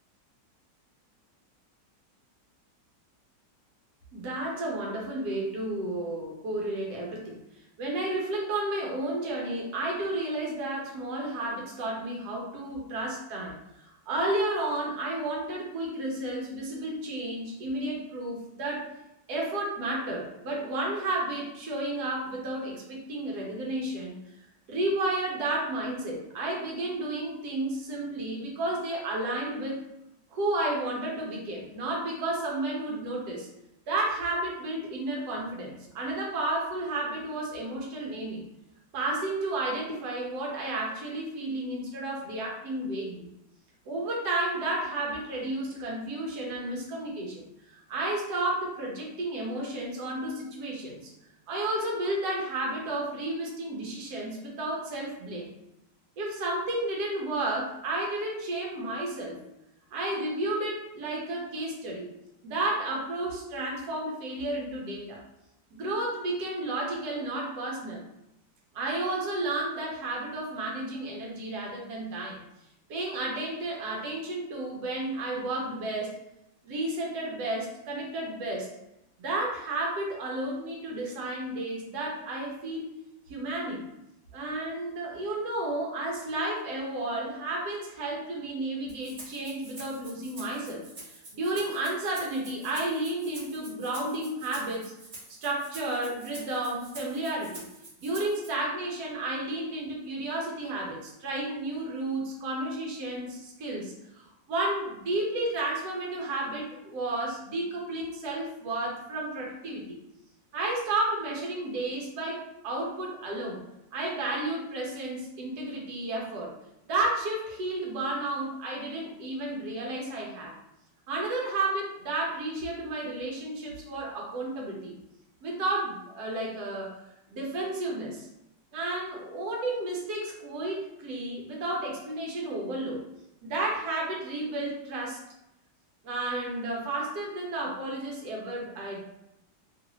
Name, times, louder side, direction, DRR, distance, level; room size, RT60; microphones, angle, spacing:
voice 1, 4.1-7.4 7.8-18.9 19.3-24.1 24.7-29.8 30.3-33.5 33.9-38.4 38.9-43.3 43.9-47.4 47.9-51.1 51.5-55.5 56.2-59.4 59.9-62.1 62.4-65.2 65.7-68.0 68.7-72.4 72.9-76.2 76.6-78.7 79.2-82.9 83.3-83.8 84.3-90.9 91.3-94.9 95.4-97.6 98.0-110.0 110.5-113.6 113.9-116.5 116.9-120.5 121.1-124.9 125.4-126.9 127.3-128.3 128.7-133.0 133.4-135.2 136.0-139.0, right 2 dB, 70° right, -2 dB, 1.3 m, -32 dB
Rattle (instrument), 88.9-98.5, right 2 dB, 50° right, 1.1 m, -47 dB
3.0 x 2.5 x 3.0 m, 0.84 s
omnidirectional pair, 1.9 m